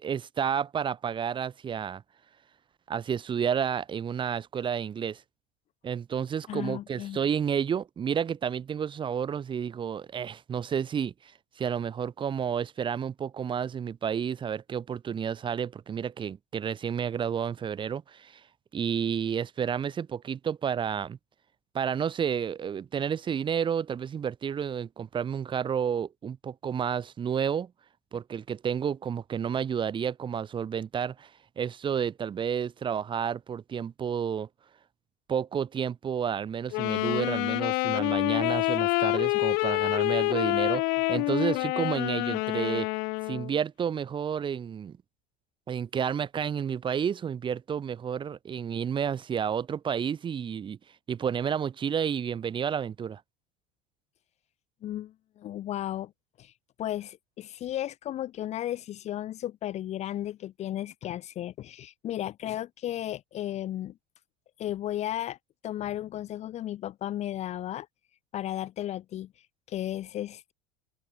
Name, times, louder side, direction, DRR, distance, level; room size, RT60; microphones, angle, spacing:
voice 1, 0.0-2.0 2.9-5.2 5.8-18.4 18.7-21.2 21.7-27.7 28.1-31.3 31.6-34.5 35.3-42.9 43.2-45.0 45.7-50.8 51.1-53.2, right 7 dB, 25° right, 4.2 m, -31 dB
voice 2, 6.5-7.2 54.8-56.1 56.4-56.5 56.8-63.9 64.6-65.4 65.6-67.9 68.3-69.3 69.7-70.5, left 12 dB, 40° left, 1.2 m, -34 dB
Wind instrument woodwind instrument, 36.7-43.6, left 30 dB, 60° left, 0.5 m, -27 dB
open air
supercardioid pair, 135°, 18 cm